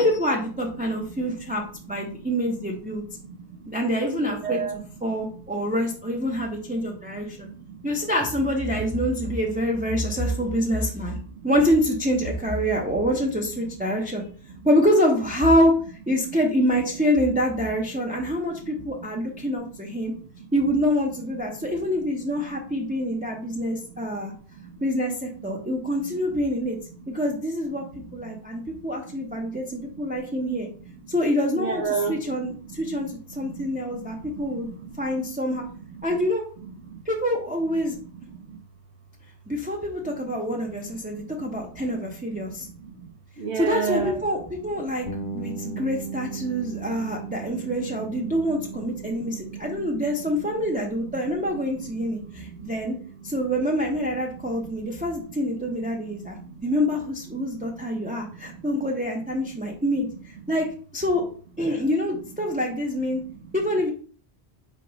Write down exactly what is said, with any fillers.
People at the top kind of feel trapped by the image they built, and they're even afraid to fall or rest or even have a change of direction. You see that somebody that is known to be a very, very successful businessman wanting to change a career or wanting to switch direction. But because of how he's scared he might fail in that direction and how much people are looking up to him, he would not want to do that. So even if he's not happy being in that business uh business sector, he will continue being in it because this is what people like and people actually validate him, people like him here. So he does not yeah. want to switch on switch on to something else that people will find somehow. And you know, people always, before people talk about one of your success, they talk about ten of your failures. Yeah. So that's why people people like with great status, uh, that influential, they don't want to commit any mistake. I don't know. There's some family that do. I remember going to uni then. So when my my dad called me, the first thing he told me that is that remember whose whose daughter you are. Don't go there and tarnish my image. Like so, you know, stuff like this mean even if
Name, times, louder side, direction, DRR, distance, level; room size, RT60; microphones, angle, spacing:
voice 1, 0.0-3.0 3.7-4.6 5.0-7.5 7.8-11.2 11.4-14.2 14.6-15.7 16.1-20.1 20.5-24.3 24.8-26.8 27.1-27.8 28.1-30.7 31.1-31.8 32.1-34.7 35.0-35.6 36.0-36.4 37.1-38.0 39.5-42.7 43.6-45.1 45.3-53.0 53.2-56.4 56.6-60.1 60.5-60.7 60.9-61.2 61.6-63.2 63.5-63.9, equal, 10° right, -1 dB, 0.5 m, -26 dB
voice 2, 0.9-1.6 1.9-2.3 2.6-2.7 3.0-3.7 4.2-4.8 5.6-5.7 6.4-7.9 10.2-10.4 10.8-11.5 14.0-14.7 17.9-18.0 18.5-19.1 19.3-19.4 19.8-20.5 21.8-21.9 22.7-24.8 25.6-25.7 27.0-27.2 27.8-29.5 29.9-30.5 30.8-31.1 31.5-32.3 32.6-35.2 35.9-36.1 36.9-37.0 37.8-38.6 40.3-40.4 40.8-44.2 44.8-45.7 46.4-47.9 48.2-50.4 51.7-52.8 53.3-53.5 54.3-55.0 55.9-56.6 57.3-58.7 59.3-59.5 60.4-60.5 61.8-61.9 63.1-63.5, right 6 dB, 85° right, 3 dB, 1.1 m, -38 dB
sound 1, 45.1-54.8, right 4 dB, 60° left, 0.8 m, -39 dB
3.7 x 2.9 x 4.9 m, 0.43 s
omnidirectional pair, 1.1 m